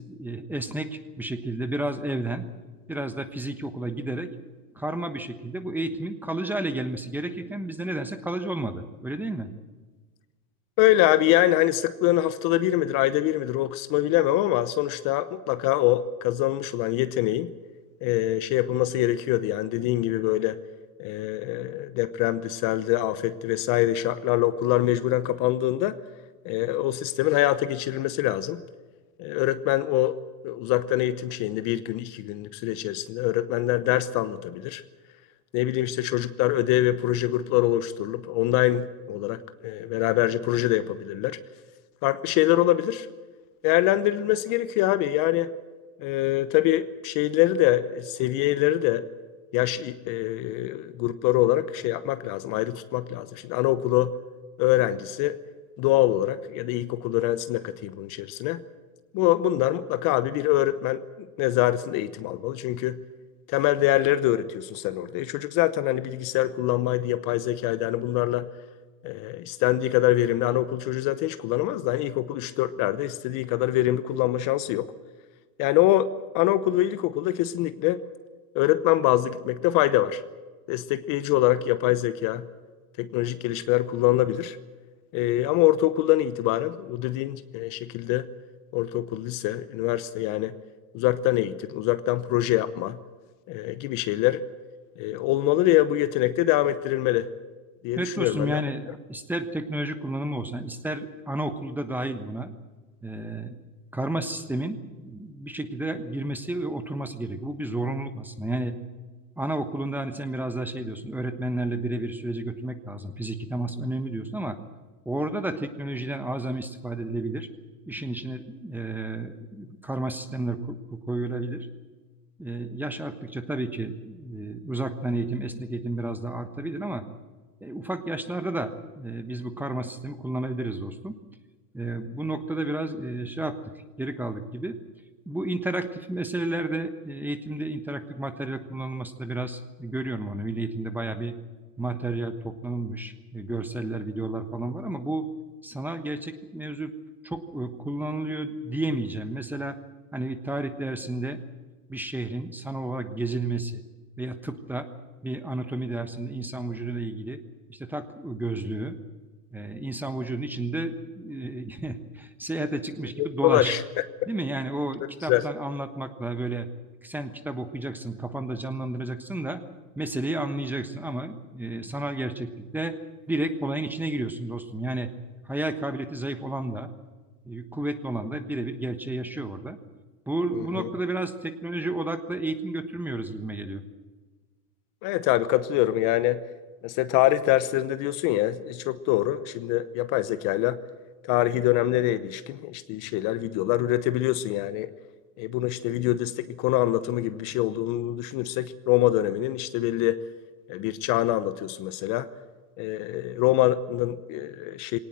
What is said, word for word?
esnek bir şekilde biraz evden, biraz da fiziki okula giderek karma bir şekilde bu eğitimin kalıcı hale gelmesi gerekirken bizde nedense kalıcı olmadı. Öyle değil mi? Öyle abi, yani hani sıklığını haftada bir midir, ayda bir midir o kısmı bilemem ama sonuçta mutlaka o kazanılmış olan yeteneğin e, şey yapılması gerekiyordu. Yani dediğin gibi böyle e, depremdi, seldi, afetti vesaire şartlarla okullar mecburen kapandığında e, o sistemin hayata geçirilmesi lazım. E, öğretmen o uzaktan eğitim şeyinde bir gün, iki günlük süre içerisinde öğretmenler ders de anlatabilir. Ne bileyim işte çocuklar ödev ve proje grupları oluşturulup online olarak e, beraberce proje de yapabilirler. Farklı şeyler olabilir. Değerlendirilmesi gerekiyor abi. Yani e, tabii şeyleri de, seviyeleri de yaş e, grupları olarak şey yapmak lazım, ayrı tutmak lazım. Şimdi anaokulu öğrencisi doğal olarak ya da ilkokul öğrencisini de katayım bunun içerisine. Bu, bunlar mutlaka abi bir öğretmen nezaretinde eğitim almalı. Çünkü temel değerleri de öğretiyorsun sen orada. E çocuk zaten hani bilgisayar kullanmaydı, yapay zekaydı. Hani bunlarla e, istendiği kadar verimli. Anaokul çocuğu zaten hiç kullanamaz da hani ilkokul üç dörtlerde istediği kadar verimli kullanma şansı yok. Yani o anaokul ve ilkokulda kesinlikle öğretmen bazlı gitmekte fayda var. Destekleyici olarak yapay zeka, teknolojik gelişmeler kullanılabilir. E, ama ortaokuldan itibaren bu dediğin e, şekilde ortaokul, lise, üniversite yani uzaktan eğitim, uzaktan proje yapma e, gibi şeyler e, olmalı veya bu yetenekte devam ettirilmeli diye evet düşünüyorum. Dostum, yani ister teknoloji kullanımı olsa, ister anaokulu da dahil buna e, karma sistemin bir şekilde girmesi ve oturması gerekiyor. Bu bir zorunluluk aslında. Yani anaokulunda hani sen biraz daha şey diyorsun, öğretmenlerle birebir süreci götürmek lazım. Fiziki temas önemli diyorsun ama orada da teknolojiden azami istifade edilebilir. İşin içine e, karma sistemler koyulabilir. E, yaş arttıkça tabii ki e, uzaktan eğitim, esnek eğitim biraz daha artabilir ama e, ufak yaşlarda da e, biz bu karma sistemi kullanabiliriz dostum. E, bu noktada biraz e, şey yaptık, geri kaldık gibi. Bu interaktif meselelerde e, eğitimde interaktif materyal kullanılması da biraz e, görüyorum onu. Milli eğitimde bayağı bir materyal toplanılmış, e, görseller, videolar falan var ama bu sanal gerçeklik mevzu çok e, kullanılıyor diyemeyeceğim. Mesela hani bir tarih dersinde bir şehrin sanal olarak gezilmesi veya tıpta bir anatomi dersinde insan vücuduyla ilgili işte tak gözlüğü, e, insan vücudunun içinde e, seyahate çıkmış gibi dolaş. Değil mi? Yani o kitaptan anlatmakla böyle sen kitap okuyacaksın, kafanda canlandıracaksın da meseleyi anlayacaksın ama e, sanal gerçeklikte direkt olayın içine giriyorsun dostum. Yani hayal kabiliyeti zayıf olan da, e, kuvvetli olan da birebir gerçeği yaşıyor orada. Bu, bu noktada biraz teknoloji odaklı eğitim götürmüyoruz gibime geliyor. Evet abi, katılıyorum. Yani mesela tarih derslerinde diyorsun ya, çok doğru. Şimdi yapay zekayla tarihi dönemlere ilişkin işte şeyler, videolar üretebiliyorsun yani. E bunu işte video destekli konu anlatımı gibi bir şey olduğunu düşünürsek Roma döneminin işte belli bir çağını anlatıyorsun mesela. E, Roma'nın e, şey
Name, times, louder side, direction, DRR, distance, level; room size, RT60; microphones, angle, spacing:
voice 1, 0.0-2.4 2.9-4.3 4.7-9.5 98.0-102.5 103.0-103.6 103.9-108.8 109.4-114.6 115.0-117.5 117.9-121.7 122.4-127.0 127.6-131.2 131.7-134.8 135.3-141.4 141.8-145.3 145.6-146.9 147.2-149.8 150.1-151.4 151.9-153.8 154.2-154.9 155.2-157.4 157.7-158.9 159.5-163.8 164.3-166.7 167.0-169.6 170.0-173.0 173.3-175.1 175.5-176.9 177.5-179.8 180.3-183.8, right 2 dB, 5° right, 9 dB, 1.2 m, -31 dB
voice 2, 10.8-17.5 18.0-20.6 21.0-26.0 26.4-28.6 29.2-30.2 30.4-34.8 35.5-41.4 42.0-43.1 43.6-45.5 46.0-49.0 49.5-54.1 54.6-55.4 55.8-58.6 59.1-61.0 61.4-63.0 63.5-68.5 69.0-74.9 75.6-76.1 76.3-78.0 78.5-80.2 80.7-82.4 83.0-84.6 85.1-88.3 88.7-90.6 90.9-93.0 93.5-94.4 95.0-97.3 97.8-98.6 163.2-164.0 165.3-165.4 180.8-180.9 185.0-186.4 186.8-190.8 191.2-194.9 195.4-200.2 200.7-202.3 202.8-205.0, left 15 dB, 45° left, 13 dB, 0.9 m, -24 dB
21.0 x 18.5 x 7.7 m, 1.3 s
supercardioid pair, 130°, 45 cm